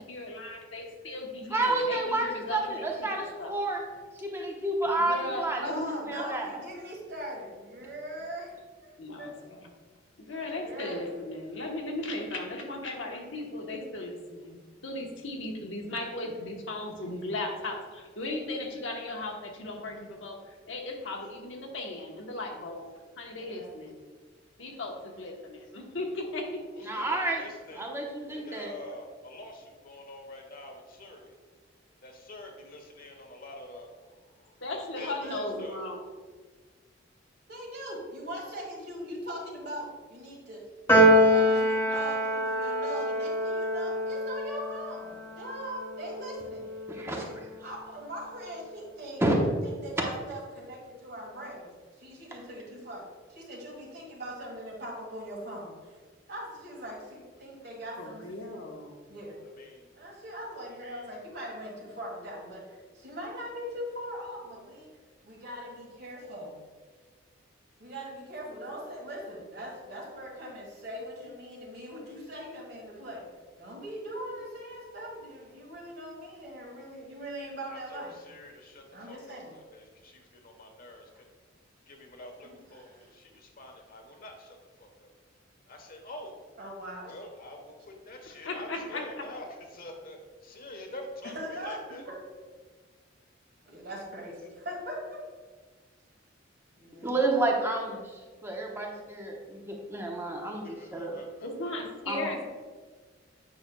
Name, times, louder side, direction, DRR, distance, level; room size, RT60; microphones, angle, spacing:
voice 1, 0.1-3.6 5.0-5.9 9.0-9.7 10.2-22.9 23.2-23.9 24.6-27.0 34.6-36.0 58.0-58.9 88.3-89.3 101.4-102.4, left 2 dB, 75° left, 1 dB, 1.1 m, -37 dB
voice 2, 1.5-3.8 4.2-5.6 6.0-6.6 26.9-27.4 27.7-28.7 41.9-42.0 46.9-47.2 49.2-49.4 97.0-101.2 102.1-102.3, right 2 dB, 15° right, 0 dB, 1.0 m, -30 dB
voice 3, 5.6-8.5 8.8-9.3 10.6-11.0 23.3-23.7 34.9-35.6 37.5-40.6 40.9-46.6 47.1-47.3 47.6-49.2 49.6-53.0 53.3-55.7 56.3-58.2 59.1-59.4 59.9-64.9 65.2-66.6 67.8-73.2 73.6-78.2 78.9-79.5 82.4-83.1 86.6-87.1 91.2-92.0 93.6-95.2 96.8-97.1, equal, 55° right, -2 dB, 1.7 m, -41 dB
voice 4, 27.0-27.8 28.3-31.3 32.0-33.9 34.4-34.5 35.0-35.1 35.6-35.8 59.6-59.9 77.7-81.3 81.9-85.1 85.7-86.3 87.0-89.4 89.7-92.0 100.6-101.5, left 1 dB, 50° left, 3 dB, 1.1 m, -46 dB
Piano, 40.9-47.4, equal, 15° left, 1.3 m, -25 dB
8.6 x 6.0 x 2.3 m, 1.5 s
head